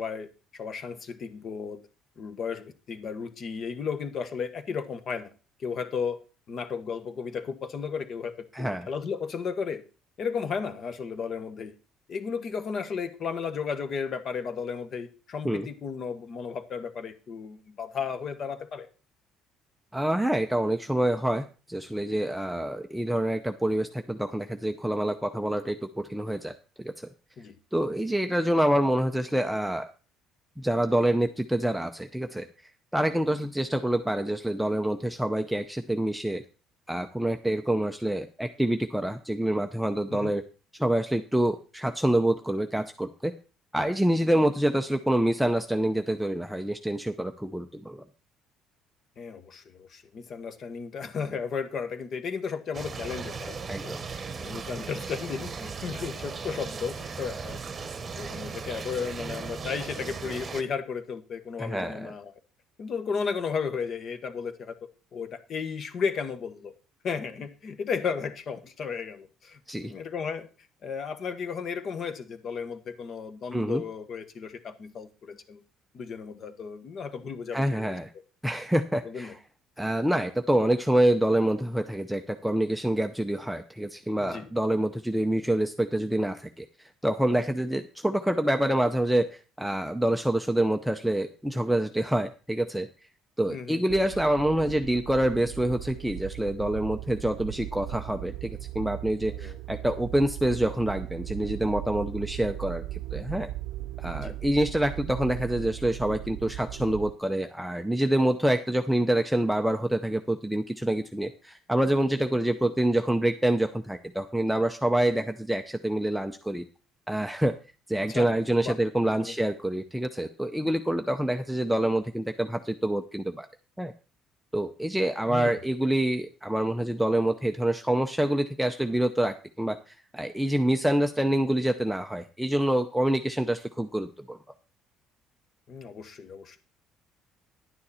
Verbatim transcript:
সবাই সবার সাংস্কৃতিক বোধ, বয়সভিত্তিক বা রুচি এইগুলোও কিন্তু আসলে একই রকম হয় না। কেউ হয়তো নাটক, গল্প, কবিতা খুব পছন্দ করে, কেউ হয়তো হ্যাঁ। খেলাধুলা পছন্দ করে। এরকম হয় না আসলে দলের মধ্যেই। এগুলো কি কখনো আসলে এই খোলামেলা যোগাযোগের ব্যাপারে বা দলের মধ্যেই হুম। সম্প্রীতিপূর্ণ মনোভাবটার ব্যাপারে একটু বাধা হয়ে দাঁড়াতে পারে? আ হ্যাঁ, এটা অনেক সময় হয় যে আসলে এই যে আ এই ধরনের একটা পরিবেশ থাকলে তখন দেখা যায় খোলামেলা কথা বলাটা একটু কঠিন হয়ে যায়। ঠিক আছে? জি। তো এই যে এটার জন্য আমার মনে হয় যে আসলে আ যারা দলের নেতৃত্বে যারা আছে, ঠিক আছে? তারা কিন্তু আসলে চেষ্টা করলে পারে যে আসলে দলের মধ্যে সবাইকে একসাথে মিশে আ কোন একটা এরকম আসলে এক্টিভিটি করা, যেগুলোর মাধ্যমে হয়তো হু, হু। দলের সবাই আসলে একটু স্বাচ্ছন্দ্য বোধ করবে কাজ করতে। আর এই যে নিজেদের মধ্যে যাতে আসলে কোন মিসআন্ডারস্ট্যান্ডিং যাতে তৈরি না হয়, এই জিনিসটা এনশিওর করা খুব গুরুত্বপূর্ণ। হ্যাঁ, অবশ্যই, অবশ্যই। মিসআন্ডারস্ট্যান্ডিং টা এভয়েড করাটা কিন্তু এটাই কিন্তু সবচেয়ে বড় চ্যালেঞ্জ একটা একদম। মিসআন্ডারস্ট্যান্ডিং সত্য শব্দ। এটাকে এভয়েড মানে আমরা চাই সেটাকে পরি পরিহার করে চলতে কোনভাবে যেন হ্যাঁ। না হয়। কিন্তু কোন না কোনভাবে হয়ে যায়। এটা বলেছে হয়তো ও এটা এই সুরে কেন বলল? এটাই অনেক সমস্যা হয়ে গেল। জি। এরকম হয় অ্যা আপনার কি কখনো এরকম হয়েছে যে দলের মধ্যে কোন হুম, দ্বন্দ্ব হুম। হয়েছিল সেটা আপনি সলভ করেছেন? দুই জনের মধ্যে হয়তো হয়তো ভুল হ্যাঁ, বোঝাবুঝি হ্যাঁ। হয়েছিল। বলবেন নাকি? আ না, এটা তো অনেক সময় দলের মধ্যে হয়ে থাকে যে একটা কমিউনিকেশন গ্যাপ যদি হয়, ঠিক আছে? কিংবা জি। দলের মধ্যে যদি মিউচুয়াল রেসপেক্ট টা যদি না থাকে, তখন দেখা যায় যে ছোটখাটো ব্যাপারে মাঝে, মাঝে আ দলের সদস্যদের মধ্যে আসলে ঝগড়াঝাটি হয়। ঠিক আছে? তো হু, হু। এগুলি আসলে আমার মনে হয় যে ডিল করার বেস্ট ওয়ে হচ্ছে কি যে আসলে দলের মধ্যে যত বেশি কথা হবে, ঠিক আছে? কিংবা আপনি ওই যে একটা ওপেন স্পেস যখন রাখবেন যে নিজেদের মতামতগুলো শেয়ার করার ক্ষেত্রে, হ্যাঁ? আ জি। এই জিনিসটা রাখলে তখন দেখা যায় যে আসলে সবাই কিন্তু স্বাচ্ছন্দ্য বোধ করে। আর নিজেদের মধ্যেও একটা যখন ইন্টারেকশন বারবার হতে থাকে প্রতিদিন কিছু না কিছু নিয়ে। আমরা যেমন যেটা করি যে প্রতিদিন যখন ব্রেক টাইম যখন থাকে তখন কিন্তু আমরা সবাই দেখা যায় যে একসাথে মিলে লাঞ্চ করি। আ যে আচ্ছা, একজন আরেকজনের বাহ! সাথে এরকম লাঞ্চ শেয়ার করি। ঠিক আছে? তো এগুলি করলে তখন দেখা যায় যে দলের মধ্যে কিন্তু একটা ভ্রাতৃত্ববোধ কিন্তু বাড়ে। হ্যাঁ? তো এই যে আমার হুম। এগুলি আমার মনে হয় যে দলের মধ্যে এই ধরনের সমস্যাগুলি থেকে আসলে বিরত রাখতে কিংবা আ এই যে মিসআন্ডারস্ট্যান্ডিং গুলি যাতে না হয়, এইজন্য কমিউনিকেশন টা আসলে খুব গুরুত্বপূর্ণ। হুম, অবশ্যই, অবশ্যই।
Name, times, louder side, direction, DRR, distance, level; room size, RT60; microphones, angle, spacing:
voice 1, 0.0-1.8 2.2-5.3 5.6-6.2 6.5-9.8 10.2-11.7 12.1-18.9 27.4-27.5 40.1-40.3 49.2-53.5 53.8-62.3 62.8-64.8 65.1-66.7 67.0-70.5 70.8-75.6 75.9-77.9 79.0-79.3 84.2-84.5 93.5-93.8 99.4-99.6 104.1-104.4 118.0-118.3 118.6-118.8 119.2-119.3 125.3-125.5 135.7-136.6, left 6 dB, 40° left, 10 dB, 1.2 m, -34 dB
voice 2, 8.5-8.9 15.4-15.7 19.9-27.1 27.7-29.9 30.6-32.5 32.9-36.4 36.9-40.4 40.7-43.3 43.7-48.0 53.7-54.0 61.6-62.1 69.7-69.9 73.5-73.8 77.5-78.1 78.4-79.4 79.8-92.9 93.4-103.5 104.0-116.7 117.1-117.5 117.9-123.5 123.8-123.9 124.5-134.4, right 1 dB, ahead, 5 dB, 0.6 m, -26 dB
sound 1, 52.7-60.6, right 5 dB, 25° right, 1.1 m, -37 dB
sound 2, 93.9-107.1, right 16 dB, 80° right, 0.4 m, -38 dB
11.0 x 9.4 x 4.2 m, 0.34 s
cardioid pair, 155°, 0 cm